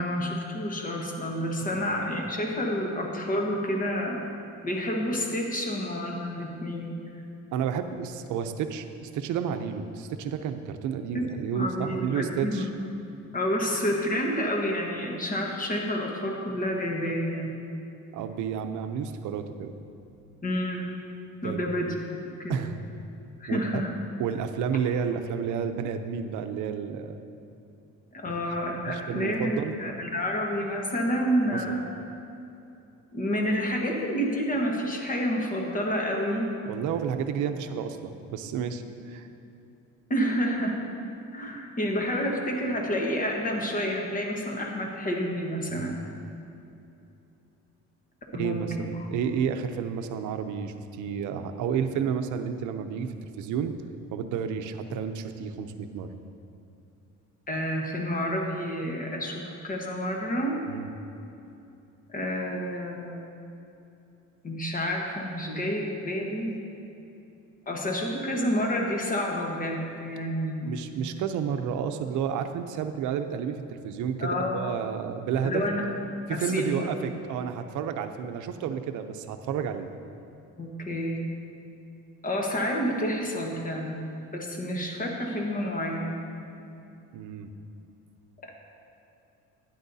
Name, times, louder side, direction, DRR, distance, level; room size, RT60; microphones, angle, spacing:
voice 1, 0.0-4.2 4.6-7.2 11.1-11.3 11.5-12.6 13.3-17.6 20.4-20.9 21.4-22.7 23.4-23.9 28.1-32.0 33.1-36.5 40.1-40.8 41.3-45.9 48.3-48.9 57.5-60.6 62.1-63.3 64.4-66.5 67.7-70.7 74.2-74.7 75.4-75.8 76.3-76.9 80.6-81.2 82.2-84.0 84.3-86.2, equal, 25° left, 0 dB, 1.3 m, -29 dB
voice 2, 7.5-12.7 18.1-19.7 21.4-21.6 22.5-22.8 23.5-23.8 24.2-27.2 28.4-28.5 28.9-29.8 31.5-31.8 36.7-39.3 45.7-46.0 48.3-53.1 53.4-53.7 54.1-56.1 60.7-60.9 70.7-75.6 76.3-79.9 87.1-87.5, right 7 dB, 75° right, 8 dB, 0.7 m, -31 dB
12.0 x 10.0 x 2.7 m, 2.8 s
cardioid pair, 130°, 31 cm